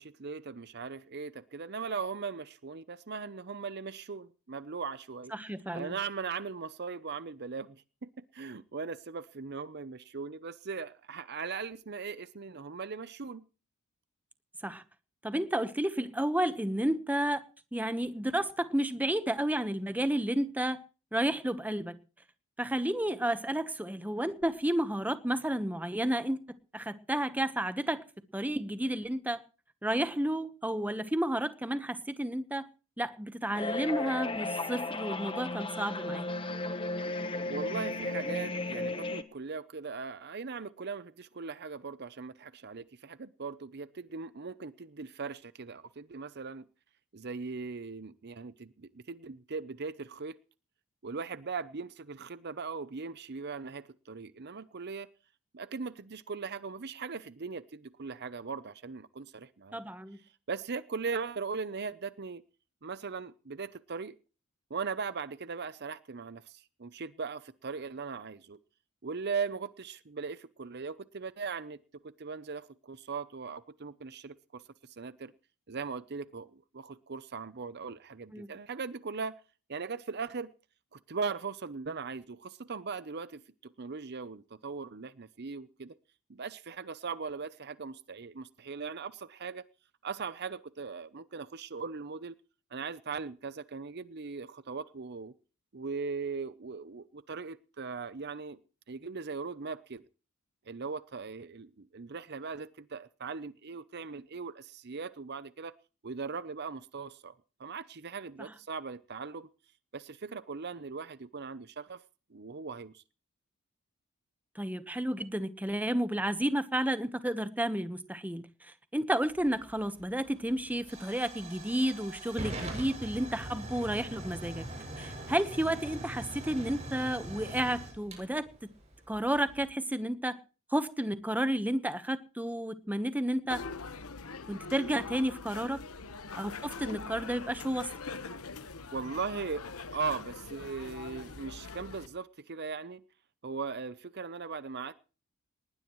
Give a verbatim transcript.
مشيت ليه، طب مش عارف إيه، طب كده، إنّما لو هُم مشّوني يبقى اسمها إن هُم اللي مشّوني، مبلوعة شوية، صح أي فعلًا. نعم أنا عامل مصايب وعامل بلاوي وأنا السبب في إن هُم يمشّوني، بس ح على الأقل اسمي إيه، اسمي إن هُم اللي مشّوني. صح. طَب أنت قُلت لي في الأول إن أنت يعني دراستك مش بعيدة أوي عن المجال اللي أنت رايح له بقلبك، فخلّيني أسألك سؤال، هو أنت في مهارات مثلًا معيّنة أنت أخدتها كده ساعدتك في الطريق الجديد اللي أنت رايح له، أو والّا في مهارات كمان حسّيت إن أنت لأ، بتتعلّمها من الصفر والموضوع كان صعب معاك؟ والله في حاجات يعني بحُكم الكُلّية وكده أ أي نعم الكُلّية ما بتدّيش كل حاجة برضه عشان ما اضحكش عليكِ، في حاجات برضه هي بتدّي م ممكن تدّي الفرشة كده أو تدّي مثلًا زي يعني بت بتدّي بدا بداية الخيط والواحد بقى بيمسك الخيط ده بقى وبيمشي بيه بقى لنهاية الطريق، إنّما الكُلّية أكيد ما بتدّيش كل حاجة وما فيش حاجة في الدنيا بتدّي كل حاجة برضه عشان أكون صريح معاكِ. طبعًا. بس هي الكُلّية أقدر أقول إن هي ادّتني مثلًا بداية الطريق، وأنا بقى بعد كده بقى سرحت مع نَفْسي، ومشيت بقى في الطريق اللي أنا عايزه، واللي ما كنتش بالاقيه في الكُلّية وكنت بالاقيه على النت، وكنت بانزل آخُد كورسات و أو كنت ممكن أشترك في كورسات في السناتر زي ما قُلت لِك و وآخُد كورس عن بُعد أو الحاجات ديّة، إمم. يعني الحاجات دي كُلّها يعني جات في الآخر كنت باعرف أوصل للي أنا عايزه، وخاصةً بقى دلوقتي في التكنولوجيا والتطوُّر اللي إحنا فيه وكده، ما بقاش في حاجة صعبة ولا بقت في حاجة مستعي مستحيلة، يعني أبسط حاجة أصعب حاجة كنت ممكن أخُش أقول للموديل أنا عايز أتعلّم كذا، كان يجيب لي خطوات و و و و وطريقة يعني يجيب لي زي road map كده، اللي هو الط ال الرحلة بقى إزاي تبدأ تتعلّم إيه وتعمل إيه والأساسيات وبعد كده ويدرّج لي بقى مستوى الصعوبة، فما عادش في حاجة دلوقتي صح. صعبة للتعلُّم، بس الفكرة كُلّها إن الواحد يكون عنده شغف وهو هيوصل. طيب حلو جدًا الكلام، وبالعزيمة فعلًا أنت تقدر تعمل المستحيل. أنت قُلت إنك خلاص بدأت تمشي في طريقك الجديد والشغل الجديد اللي أنت حابه ورايح له بمزاجك. هل في وقت أنت حسيت إن أنت وقعت وبدأت ت قرارك كده تحس إن أنت خُفت من القرار اللي أنت أخدته واتمنيت إن أنت كنت ترجع تاني في قرارك، أو خُفت إن القرار ده ما يبقاش هو الصح؟ والله آه، بس مش كان بالضبط كده يعني، هو الفكرة إن أنا بعد ما قعدت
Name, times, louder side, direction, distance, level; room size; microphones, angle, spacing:
voice 1, 0.0-5.3 5.7-13.4 37.5-46.7 47.1-50.4 51.0-55.1 55.5-59.8 60.5-62.4 62.8-64.2 64.7-68.6 69.0-71.8 72.2-75.3 75.7-79.4 79.7-80.5 80.9-86.0 86.3-89.7 90.0-92.4 92.7-95.3 95.7-98.6 98.9-100.0 100.7-105.7 106.0-109.5 109.9-112.0 112.3-113.0 138.9-139.6 139.9-143.0 143.4-144.9, right 5 dB, 50° right, 0.7 m, -39 dB
voice 2, 5.3-5.9 14.6-14.8 15.2-17.4 17.7-20.8 21.1-22.0 22.6-26.4 26.7-28.0 28.3-29.4 29.8-32.7 33.0-36.3 59.7-60.2 78.3-78.5 114.5-118.4 118.9-124.6 125.0-128.4 129.1-130.3 130.7-133.6 134.5-135.8 136.4-138.2, right 1 dB, 5° right, 1.1 m, -31 dB
sound 1, 33.5-39.2, left 2 dB, 25° left, 1.0 m, -34 dB
Hiss / Fire / Tick, 119.2-129.6, right 1 dB, 30° right, 6.7 m, -43 dB
Background Noises, 133.5-142.1, left 4 dB, 75° left, 1.2 m, -43 dB
19.5 x 19.5 x 3.1 m
head